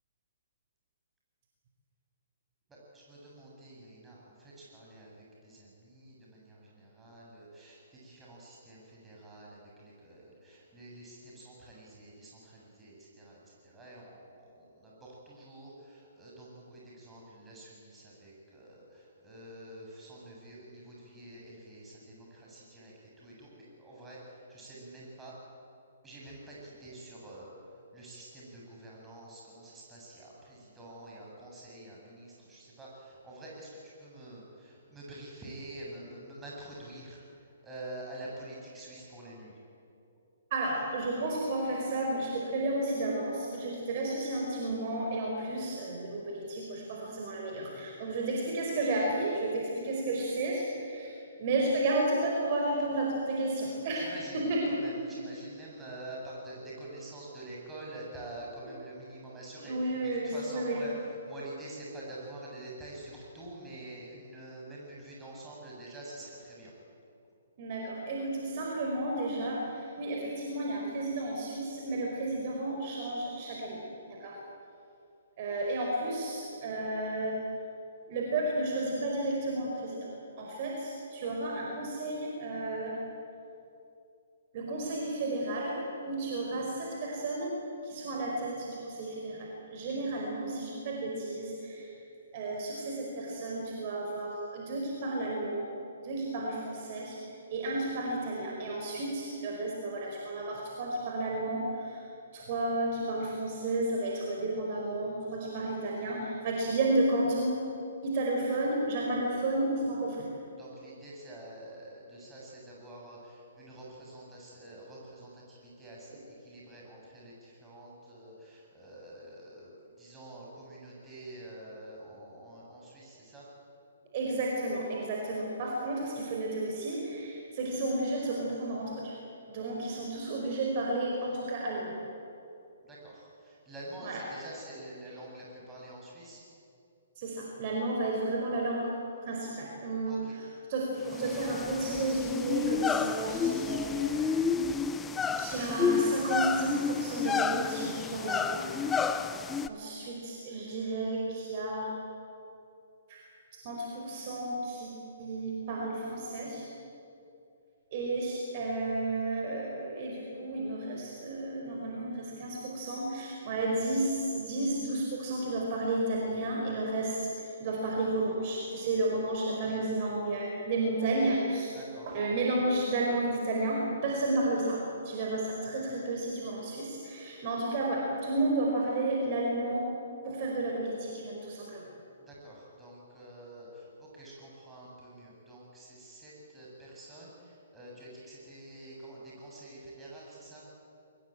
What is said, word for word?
Bah, je me demandais, Irina, en fait, je parlais avec des amis de manière générale, euh, des différents systèmes fédéraux avec les, que- les, les systèmes centralisés, décentralisés, et cetera, et cetera. Et on, on apporte toujours, euh, dans beaucoup d'exemples, la Suisse avec euh, euh, son niveau, niveau de vie élevé, sa démocratie directe et tout et tout. Mais en vrai, je sais même pas, j'ai même pas d'idée sur euh, le système de gouvernance, comment ça se passe. Il y a un président, il y a un conseil, il y a un ministre, je sais pas. En vrai, est-ce que tu peux me, me briefer, me- me- m'introduire euh, à la politique suisse pour les nuls? Alors, je pense pouvoir faire ça, mais je te préviens aussi d'avance, je te laisse aussi un petit moment, et en plus, euh, niveau politique, moi, je suis pas forcément la meilleure. Donc, je vais t'expliquer ce que j'ai appris, je vais t'expliquer ce que je sais, mais je te garantis pas de pouvoir répondre à toutes tes questions. J'imagine quand même, j'imagine même euh, par de- des connaissances de l'école, tu as quand même le minimum assuré. Oui, Mais de toute oui, façon, oui, moi, oui. moi l'idée, c'est pas d'avoir des détails sur tout, mais une, euh, même une vue d'ensemble, déjà, ce serait très bien. D'accord. Écoute, simplement déjà, oui, effectivement, il y a un président en Suisse, mais le président change chaque année. D'accord. Euh, et en plus, euh, le peuple ne choisit pas directement le président. En fait, tu auras un conseil, euh, le conseil fédéral, où tu auras sept personnes qui sont à la tête du conseil fédéral. Généralement, si je ne dis pas de bêtises, euh, sur ces sept personnes, tu dois avoir deux qui parlent allemand, deux qui parlent français et un qui parle italien. Et ensuite, le reste, ben voilà, tu peux en avoir trois qui parlent allemand, trois qui parlent français, ça va être dépendamment, trois qui parlent italien, enfin qui viennent de cantons italophones, germanophones ou francophones. Donc l'idée ça- de ça, c'est d'avoir euh, une représentas- euh, représentativité assez équilibrée entre les différentes, euh, euh, disons, communautés euh, en, en- en Suisse, c'est ça? Exactement, exactement. Par contre, ce qu'il faut noter aussi, c'est qu'ils sont obligés de se comprendre entre eux. Donc, ils sont tous obligés de parler, en tout cas, allemand. D'accord. L'allemand, c'est Voilà, déjà c'est la la langue la plus parlée en Suisse. c'est ça. L'allemand va être vraiment la langue principale. On- Ok. pour, te, pour te faire un petit résumé, globalement, je dirais qu'il y a cinquante pour cent de la population qui parle allemand. Ensuite, je dirais qu'il y a trente pour cent qui parlent français. Et, euh, et du coup, il me reste, euh, normalement, il me reste quinze pour cent. Ouais, dix, dix, douze pour cent qui doivent parler italien et le reste doivent parler romanche. Tu sais, le romanche, la fameuse langue des montagnes, D'accord. le mélange d'allemand et d'italien. Personne parle ça. Tu verras ça très très peu si tu vas en Suisse. Mais en tout cas, voilà, tout le monde doit parler l'allemand pour faire de la politique, même tout simplement. D'accord. Donc, euh, ok, je comprends un peu mieux. Donc, ces sept euh, personnes, euh, tu as dit que c'était con- des conseillers fédéraux, c'est ça?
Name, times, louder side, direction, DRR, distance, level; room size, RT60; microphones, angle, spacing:
voice 1, 2.7-25.3 26.0-39.6 53.5-66.7 110.6-123.5 132.8-136.4 140.0-140.3 149.1-149.4 169.5-169.9 171.7-172.2 182.2-190.7, right 1 dB, 10° right, -4 dB, 7.9 m, -47 dB
voice 2, 40.5-51.1 51.4-54.6 55.1-55.2 59.7-60.8 67.6-73.8 74.1-74.4 75.4-77.4 78.1-80.1 80.4-83.0 84.5-87.6 87.8-91.9 92.3-95.7 96.0-97.2 97.5-102.0 102.3-107.6 108.0-110.3 124.1-129.1 129.5-132.0 134.0-134.2 137.2-138.9 139.3-144.4 145.4-148.6 149.7-151.9 153.1-153.2 153.6-154.9 155.2-156.6 157.9-171.7 172.1-179.9 180.2-181.8, right 2 dB, 40° right, -1 dB, 5.0 m, -32 dB
sound 1, 141.1-149.7, left 5 dB, 10° left, 0.9 m, -30 dB
23.5 x 20.5 x 9.1 m, 2.6 s
figure-of-eight pair, 125°, 0 cm